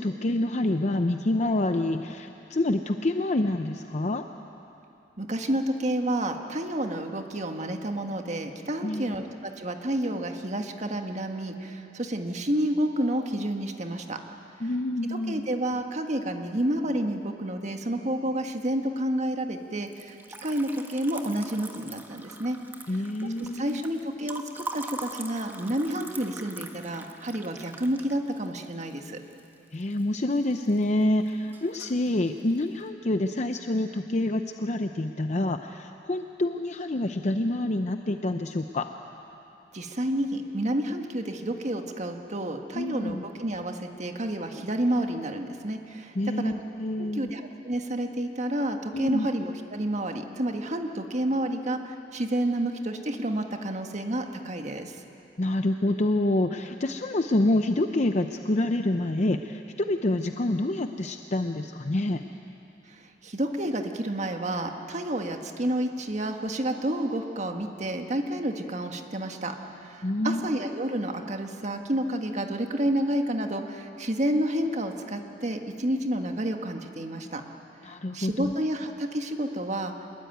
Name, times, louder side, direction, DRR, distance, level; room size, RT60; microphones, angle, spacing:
voice 1, 0.0-4.2 8.8-9.3 14.6-15.5 22.9-23.8 29.7-38.9 42.7-43.2 46.1-46.5 46.8-47.3 48.9-49.3 55.4-62.2 70.0-70.5 77.8-78.5, left 1 dB, 40° left, 7 dB, 0.7 m, -27 dB
voice 2, 5.2-14.2 15.3-22.6 23.4-29.2 39.7-46.7 47.0-54.9 63.2-77.4 78.1-79.9, right 1 dB, 40° right, 5 dB, 1.6 m, -30 dB
Liquid, 19.8-30.0 30.4-31.0 31.3-32.1, right 2 dB, 10° right, 1.4 m, -42 dB
24.5 x 22.0 x 9.3 m, 2.9 s
head